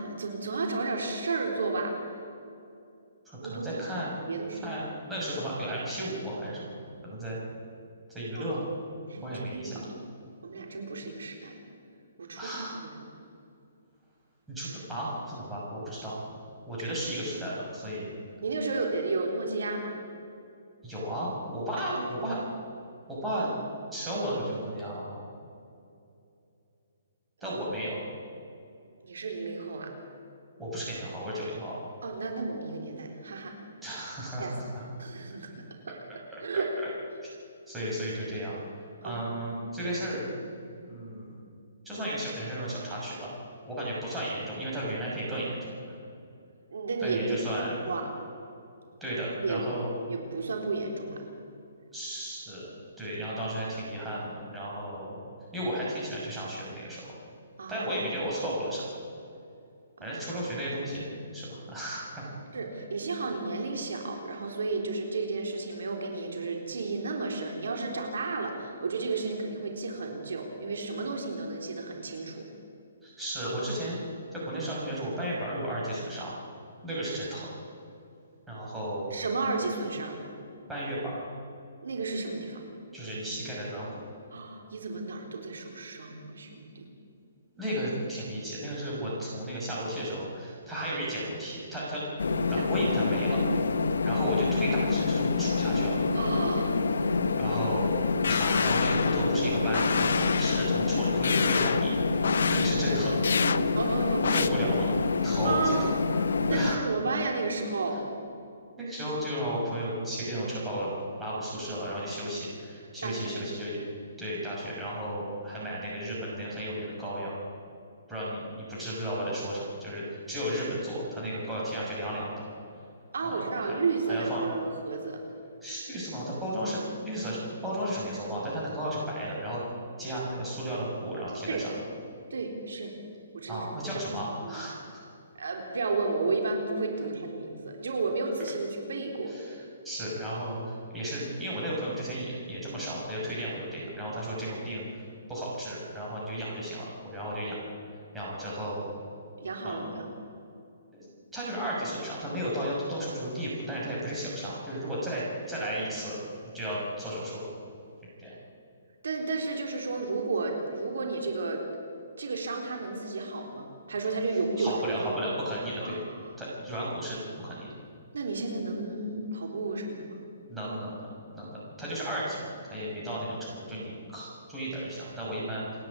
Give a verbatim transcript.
总总要找点事儿做吧。说可能在看看那个是什么，有 M P 五还是什么，可能在在娱乐，我也没印象。我们俩真不是一个时代的。我初中的朋友。你初中啊？可能吧，我不知道。我觉得是一个时代的，所以。你那个时候有有诺基亚吗？有啊，我爸我爸我爸生我的时候就有诺基亚了吗？但我没有。你是零零后啊？我不是零零后，我是九零后。哦，那那我们一个年代，哈哈。所以所以就这样，嗯，这个事儿，嗯，就算一个小人生中小插曲吧，我感觉不算严重，因为它原来可以更严重，但也就算。对的，然后也不算不严重吧。是，对，然后当时还挺遗憾的嘛，然后因为我还挺喜欢去上学的那个时候，但我也没觉得我错过了什么，反正初中学那些东西是吧？是也幸好你年龄小，然后所以就是这件事情没有给你就是记忆那么深。你要是长大了，我觉得这个事情肯定会记很久，因为什么东西你都能记得很清楚。是我之前在国内上学的时候，我半月板有二级损伤，那个是真疼。然后什么二级损伤？半月板。那个是什么地方？就是你膝盖的软骨。你怎么哪儿都在受伤啊，兄弟？那个挺离奇，那个是我从那个下楼梯的时候，它还有一节楼梯，它它，然后我以为它没了，然后我就腿打直，这种杵下去了。然后它然后那个骨头不是一个弯，是从杵着回去回踩地，那个是真疼，受不了了，超级疼。怎么办呀？那个时候。那个时候就让我朋友骑电动车把我拉回宿舍了，然后就休息，休息，休息，休息。对，大学，然后还买那个日本那个很有名的膏药，不知道你你不知不知道我在说什么？就是只有日本做，它那个膏药贴上去凉凉的。啊，我知道，绿色的盒子。是绿色吗？它包装是绿色，包装是什么颜色我忘了，但它那膏药是白的，然后接上那个塑料的布，然后贴在上面。对，是，我知道。啊，那叫什么？呃，不要问我，我一般不会读它的名字，就我没有仔细的去背过。是，然后也是因为我那个朋友之前也也这么上，他就推荐我用这个，然后他说这种病不好治，然后你就养就行了，然后我就养，养了之后，养好了吗？他就是二级损伤，他没有到要动手术的地步，但是他也不是小伤，就是如果再再来一次，你就要做手术，就是这样。但但是就是说，如果如果你这个这个伤它能自己好吗？还说它就容易好不了，好不了，不可逆的，对，它软骨是不可逆的。那你现在能跑步什么的吗？能能能能的，它就是二级嘛，它也没到那种程度，就你注意点就行。但我一般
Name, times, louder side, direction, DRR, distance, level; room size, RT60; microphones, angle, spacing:
voice 1, 0.0-2.0 3.4-3.8 4.3-4.7 8.3-8.5 9.1-10.0 10.4-11.7 12.2-12.7 13.0-13.1 16.8-16.9 18.4-19.9 21.9-22.2 27.4-27.6 29.0-29.9 32.0-33.6 34.4-34.5 35.0-36.7 39.0-39.6 46.7-48.1 49.4-49.7 50.1-51.2 57.6-57.9 60.0-60.2 62.5-72.5 79.1-80.2 81.8-82.7 84.3-86.9 92.5-92.9 96.1-96.8 103.7-104.2 105.4-105.9 106.5-108.0 113.0-113.4 123.1-125.2 131.5-131.6 132.3-132.9 133.3-133.7 134.4-134.7 135.4-139.4 149.4-150.1 159.0-161.6 162.2-165.3 165.8-166.3 168.1-170.2, right 3 dB, 80° right, 2 dB, 3.8 m, -32 dB
voice 2, 3.3-4.2 4.6-6.8 7.0-7.4 8.1-8.6 9.2-9.8 12.4-12.8 14.5-16.1 16.6-18.1 20.8-22.4 23.1-23.5 23.9-25.0 27.4-28.0 30.6-31.8 33.8-34.9 36.5-36.9 37.2-37.3 37.7-38.5 39.0-40.3 40.8-41.3 41.8-43.3 43.6-45.8 47.0-47.8 49.0-49.9 51.9-52.7 53.0-55.2 55.5-57.1 57.7-58.8 60.0-62.4 73.0-74.0 74.3-76.3 76.8-77.5 78.5-79.1 80.7-81.2 82.9-84.0 87.6-92.1 92.5-93.4 94.0-96.0 97.4-97.9 98.3-101.9 102.2-103.2 104.3-105.0 105.2-105.8 106.5-106.9 108.8-110.9 111.2-113.8 114.2-117.3 118.1-122.4 123.2-123.4 123.6-123.7 124.1-124.4 125.6-129.6 130.0-131.7 133.5-135.0 139.3-144.8 145.3-147.6 148.1-148.9 149.6-150.0 150.9-151.1 151.3-156.2 156.4-157.5 158.2-158.3 164.6-166.0 166.4-167.7 170.5-170.9 171.3-175.6, right 1 dB, 5° right, -7 dB, 6.3 m, -34 dB
sound 1, 92.2-106.8, left 4 dB, 90° left, 1.4 m, -27 dB
sound 2, 98.2-99.3 99.7-100.7 101.2-101.9 102.2-102.7 103.2-103.6 104.2-104.5, left 6 dB, 75° left, 0.9 m, -29 dB
28.5 x 11.0 x 8.5 m, 2.6 s
hypercardioid pair, 160°, 0 cm